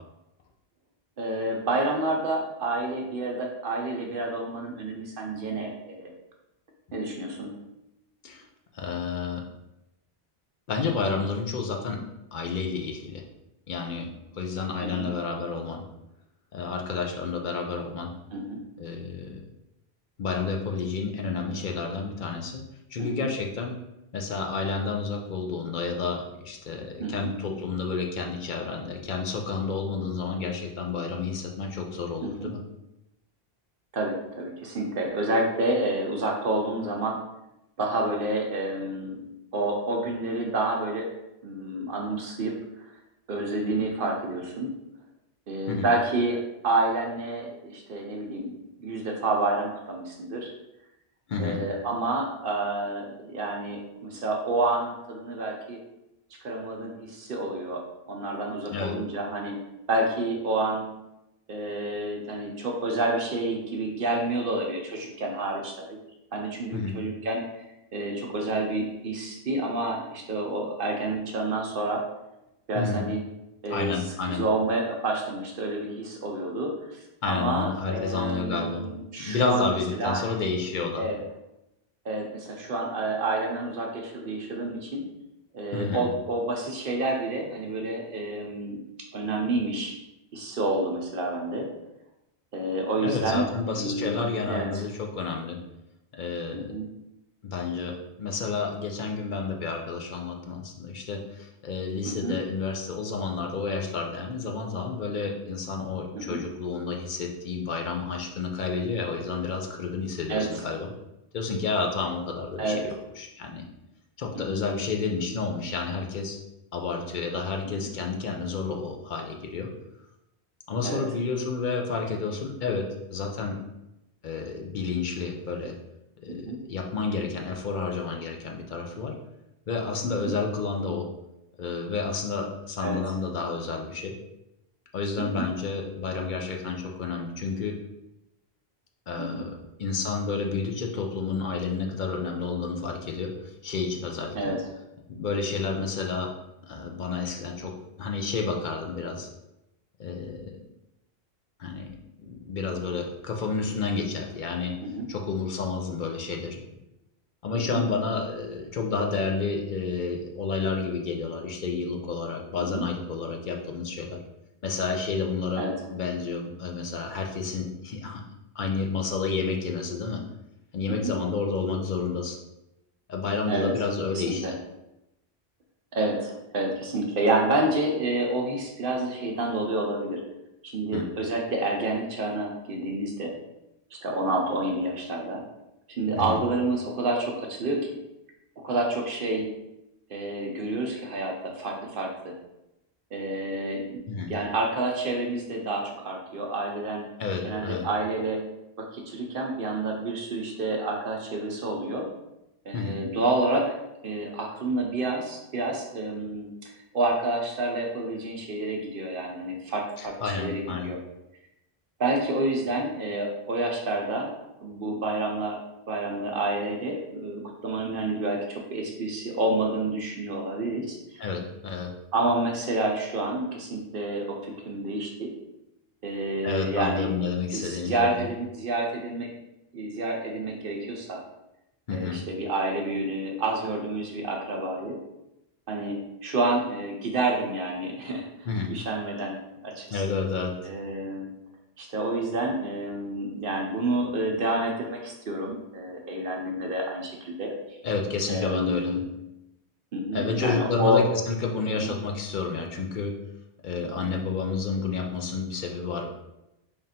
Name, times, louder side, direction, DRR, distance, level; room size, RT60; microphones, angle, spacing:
voice 1, 1.2-6.1 6.9-7.5 14.8-15.1 18.3-18.6 23.0-23.3 27.0-27.3 32.2-32.5 33.9-37.2 37.8-39.2 39.5-41.1 41.4-42.6 43.3-44.7 45.5-50.5 51.4-55.8 56.4-57.8 58.1-59.6 59.9-60.9 61.5-66.0 66.3-67.6 67.9-72.0 72.7-73.2 73.6-80.4 81.0-81.2 82.0-85.0 85.5-90.0 90.3-91.7 92.5-94.7 96.5-96.9 102.0-102.4 106.1-106.4 110.3-110.6 112.6-112.8 114.3-114.6 117.7-117.9 120.8-121.0 126.3-126.6 130.0-130.3 132.8-133.0 135.2-135.5 139.2-139.4 144.3-144.7 154.8-155.1 157.5-157.8 162.7-162.8 165.6-165.7 170.9-171.1 173.5-173.7 174.1-174.5 175.9-180.2 180.6-183.4 183.9-185.4 185.9-187.9 188.6-189.5 190.1-192.3 193.1-193.8 194.3-197.1 197.4-198.4 198.8-202.1 202.6-203.8 204.0-211.0 212.0-214.3 214.6-215.6 215.9-221.2 222.1-225.3 226.0-227.1 227.5-229.3 229.7-231.2 231.9-235.0 235.7-240.0 240.7-241.3 241.8-247.5 248.3-249.1 249.9-251.0 251.7-251.9 253.8-254.1, right 2 dB, 60° right, 1 dB, 0.9 m, -29 dB
voice 2, 8.7-9.4 10.7-12.0 12.3-13.2 13.7-15.8 16.5-18.1 18.8-19.4 20.2-22.6 22.9-23.7 24.1-32.6 45.7-45.9 51.3-51.6 58.7-59.0 66.7-67.0 72.7-73.0 73.7-74.4 77.2-78.9 79.2-81.0 85.7-86.1 93.0-95.6 96.2-96.7 97.4-110.9 111.3-113.6 114.2-116.4 116.7-119.7 120.7-123.6 124.2-125.7 126.2-129.1 129.7-131.1 131.6-134.1 134.9-137.8 139.1-139.5 139.8-144.5 145.1-146.3 146.6-147.7 148.0-149.3 150.0-150.5 151.6-151.9 152.2-154.7 155.1-156.6 157.4-164.2 164.6-168.2 168.6-170.2 170.7-172.4 173.1-174.5 180.9-181.0 186.2-186.4 194.1-194.3 197.2-197.8 202.7-203.0 210.0-210.9 221.2-221.9 226.4-228.3 231.9-232.2 238.5-238.7 239.9-240.6 247.8-249.0 250.1-253.1 253.6-256.1, left 5 dB, 55° left, 2 dB, 0.7 m, -30 dB
3.6 x 2.5 x 4.1 m, 0.89 s
omnidirectional pair, 1.0 m